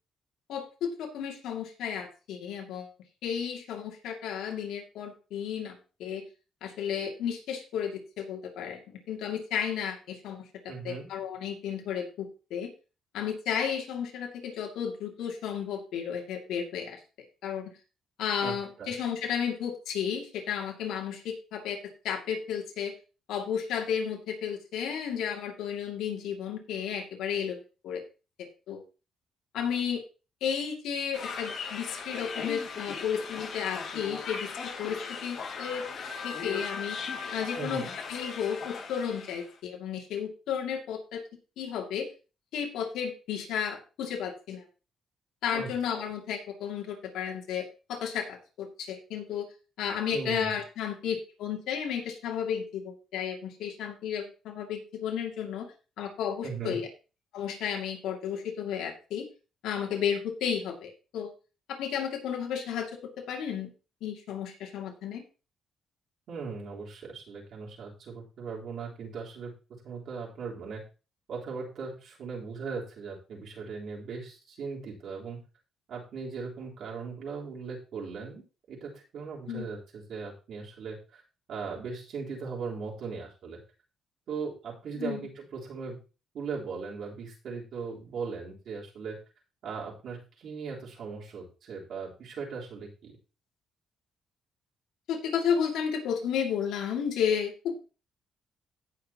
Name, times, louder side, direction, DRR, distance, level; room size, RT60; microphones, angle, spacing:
voice 1, 0.5-2.9 3.2-6.2 6.6-10.5 10.8-12.7 13.1-17.0 17.4-17.7 18.2-22.9 23.3-28.0 28.4-28.8 29.5-30.0 30.4-35.9 36.2-37.0 37.3-41.2 41.6-42.1 42.5-44.6 45.4-49.5 49.8-55.7 56.0-56.9 57.3-59.3 59.6-61.3 61.7-62.9 63.2-63.7 64.0-65.2 79.5-79.7 84.9-85.2 95.1-97.8, left 8 dB, 85° left, 1 dB, 2.4 m, -33 dB
voice 2, 10.7-11.1 18.4-18.9 37.6-37.9 45.5-46.1 50.1-50.6 56.4-56.8 66.3-69.5 69.8-70.8 71.3-75.4 75.9-81.2 81.5-83.6 84.3-86.0 86.3-89.2 89.6-93.2, right 5 dB, 70° right, -3 dB, 3.9 m, -38 dB
sound 1, 31.1-39.5, left 5 dB, 60° left, 2.1 m, -38 dB
17.0 x 6.5 x 3.0 m, 0.33 s
cardioid pair, 90°, 0 cm